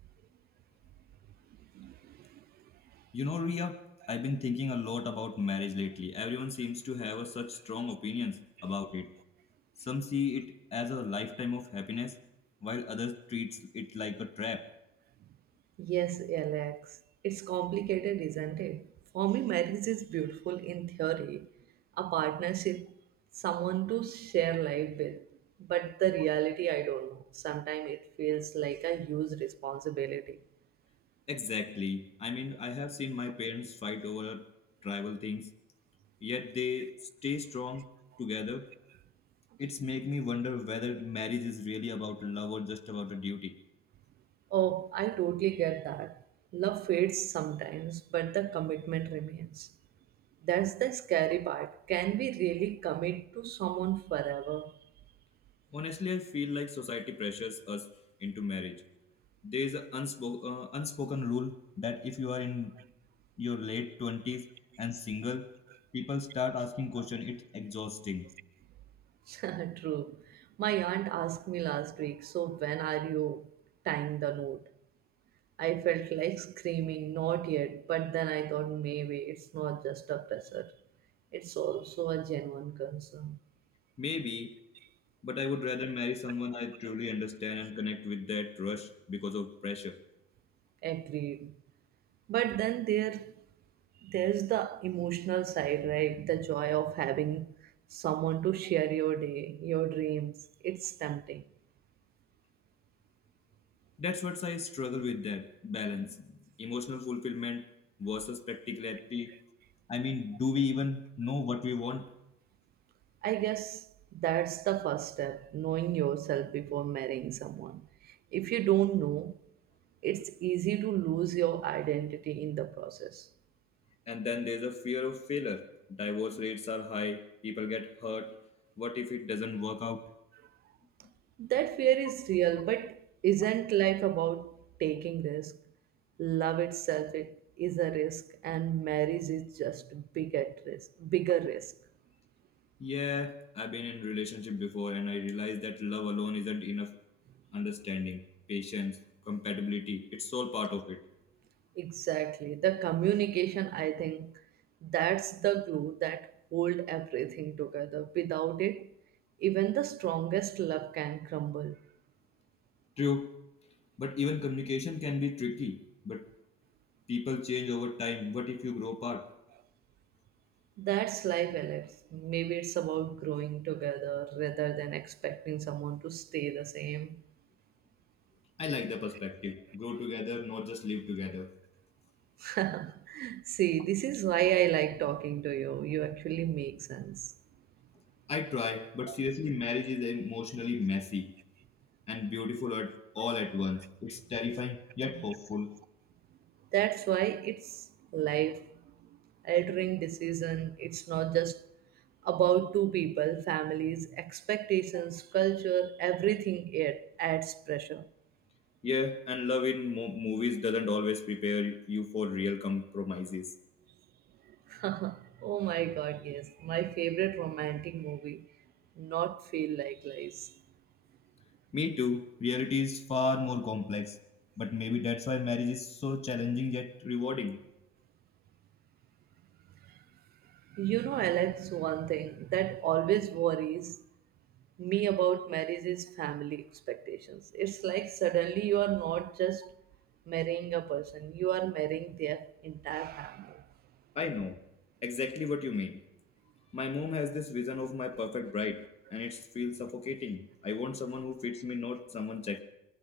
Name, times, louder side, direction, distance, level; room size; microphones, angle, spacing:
voice 1, 1.7-2.4 15.8-17.0 17.2-18.9 19.1-21.5 22.0-22.9 23.4-25.2 25.6-30.4 44.5-46.2 46.5-49.7 50.4-54.7 69.3-73.5 73.8-74.6 75.6-80.7 81.3-83.4 90.8-91.6 92.3-93.3 94.0-97.5 97.9-101.4 113.2-113.9 114.1-119.4 120.0-123.3 131.4-135.6 136.2-141.7 151.8-154.4 154.8-158.9 159.4-161.8 170.8-177.2 182.4-187.3 189.1-189.2 195.2-195.3 196.7-197.9 198.1-198.7 199.4-201.6 202.2-208.1 214.7-218.5 219.0-220.5 230.7-234.0 234.8-239.7 240.3-243.6, right 13 dB, 65° right, 0.8 m, -32 dB
voice 2, 3.1-3.8 4.1-9.1 9.8-12.2 12.6-14.6 31.3-34.4 34.8-35.5 36.2-36.9 37.2-37.9 38.2-38.6 39.6-43.5 55.7-57.9 58.2-58.8 59.4-62.7 63.4-64.5 64.8-65.5 65.9-68.3 84.0-84.6 85.2-90.0 104.0-106.3 106.6-107.6 108.0-109.3 109.9-112.1 124.1-128.3 128.8-130.0 142.8-146.9 147.5-148.2 148.5-149.0 149.3-151.0 163.0-163.3 164.0-165.8 166.0-166.3 167.1-169.3 178.6-181.5 188.3-191.3 192.1-195.7 208.8-213.5 221.7-224.2 224.6-227.6 244.1-244.6 245.0-246.0 246.7-248.9 249.1-252.6, left 5 dB, 35° left, 2.6 m, -34 dB
28.5 x 22.0 x 5.4 m
cardioid pair, 110°, 17 cm